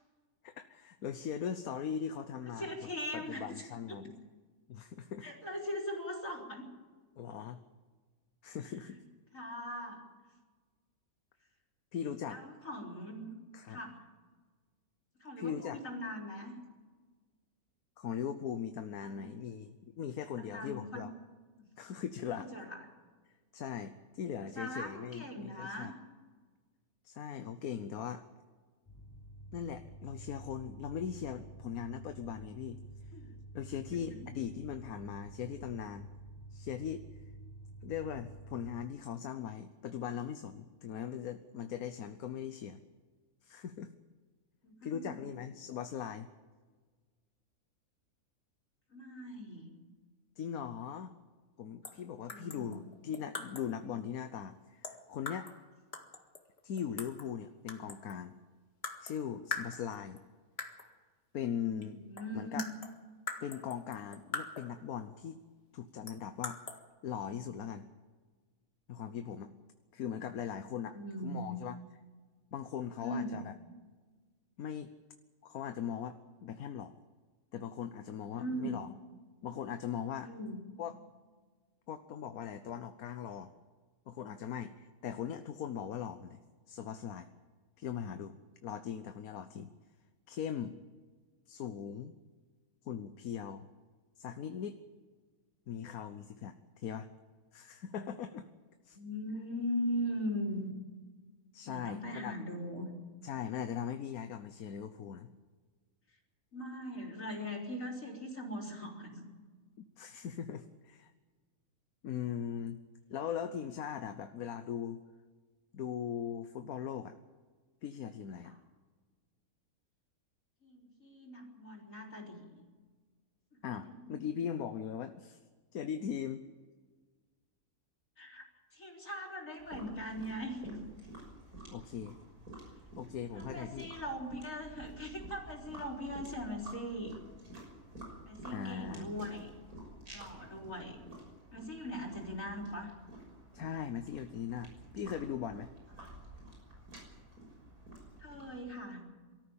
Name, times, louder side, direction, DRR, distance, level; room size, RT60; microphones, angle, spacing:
voice 1, 0.4-4.1 4.7-5.2 7.2-7.6 8.4-9.0 11.9-12.4 13.5-13.8 15.4-15.8 18.0-21.1 21.8-22.5 23.5-25.9 27.0-28.2 29.5-32.8 33.5-36.1 36.5-37.0 37.8-42.8 43.4-43.9 44.8-46.3 50.4-51.1 51.6-55.5 56.6-58.3 59.0-60.2 61.3-62.0 62.3-62.7 63.4-65.4 65.7-66.6 67.0-67.9 68.9-69.5 69.9-71.0 71.2-71.8 72.5-73.5 74.6-74.9 75.4-76.9 77.5-78.9 79.4-80.3 80.8-81.0 81.9-83.5 84.1-86.4 86.7-87.3 87.8-88.3 88.6-89.7 90.3-90.8 91.5-92.2 92.8-93.7 94.2-94.8 95.7-97.1 97.5-98.5 98.8-99.0 101.5-102.3 103.2-105.3 109.8-111.1 112.0-112.8 113.1-115.0 115.7-117.1 117.8-118.5 123.6-125.4 125.7-126.4 131.7-132.2 133.0-133.9 138.5-139.1 143.5-145.7, left 8 dB, 75° left, 9 dB, 1.3 m, -40 dB
voice 2, 2.5-4.2 5.2-6.7 8.9-9.0 9.3-10.0 12.3-13.4 13.7-14.0 15.2-16.5 19.0-19.4 20.4-21.1 21.6-21.7 22.4-22.9 24.4-26.0 33.1-33.4 33.9-34.3 44.6-45.3 48.9-49.7 52.3-52.9 61.7-62.6 70.9-71.6 73.0-73.4 78.4-78.8 80.2-80.6 98.9-100.7 101.6-102.9 106.5-109.2 118.4-118.6 120.6-122.7 123.5-124.0 128.2-130.8 133.3-137.2 138.2-139.5 140.1-141.0 141.5-142.9 146.0-146.1 148.2-149.2, equal, 60° left, 0 dB, 4.3 m, -40 dB
sound 1, 28.9-38.8, right 2 dB, 15° left, 1.1 m, -50 dB
sound 2, 51.8-52.0 52.3-53.8 54.8-55.6 55.9-57.3 57.7-58.2 58.8-59.2 59.5-60.2 60.6-60.9 61.8-61.9 62.2-64.8 66.1-66.8, left 3 dB, 45° left, 2.0 m, -43 dB
sound 3, 129.6-148.6, right 1 dB, 75° right, 7.0 m, -51 dB
23.5 x 14.0 x 8.8 m, 1.4 s
omnidirectional pair, 1.6 m